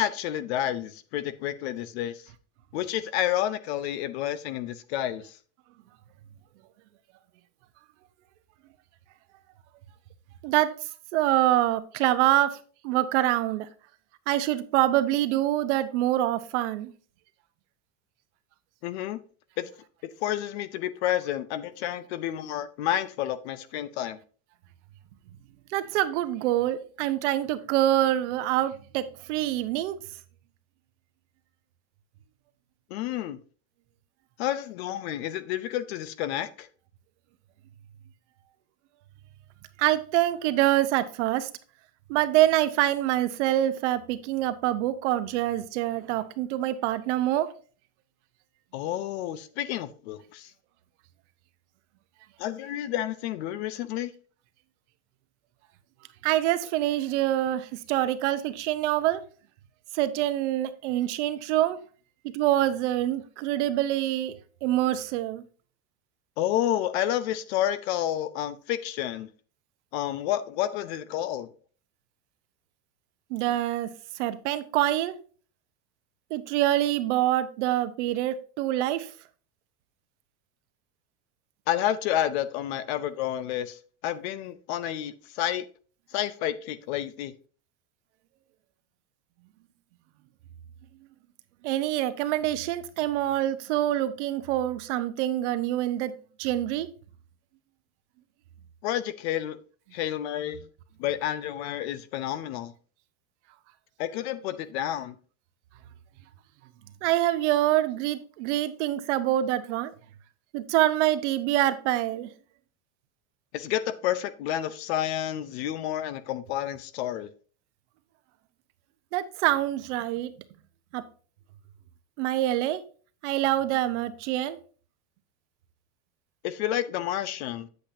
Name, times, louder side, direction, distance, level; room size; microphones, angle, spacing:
voice 1, 0.0-2.2 2.7-5.4 18.8-19.2 19.6-19.7 20.2-24.2 32.9-33.4 34.4-36.7 48.7-50.5 52.4-54.1 66.4-69.3 69.9-71.5 81.7-85.6 86.1-87.3 98.8-99.6 99.9-100.7 101.0-102.7 104.0-105.1 113.5-117.3 126.4-127.7, left 12 dB, 50° left, 0.7 m, -30 dB
voice 2, 11.1-12.6 12.8-13.7 14.3-16.9 25.7-30.0 39.8-41.5 42.1-47.5 56.2-59.2 59.9-61.8 62.3-64.4 64.6-65.4 73.3-73.9 74.2-75.2 76.3-79.1 91.6-96.1 96.4-96.9 107.0-109.9 110.5-112.3 119.1-120.3 120.9-121.0 122.2-122.8 123.2-124.6, right 14 dB, 55° right, 0.9 m, -25 dB
8.7 x 7.9 x 2.7 m
supercardioid pair, 175°, 43 cm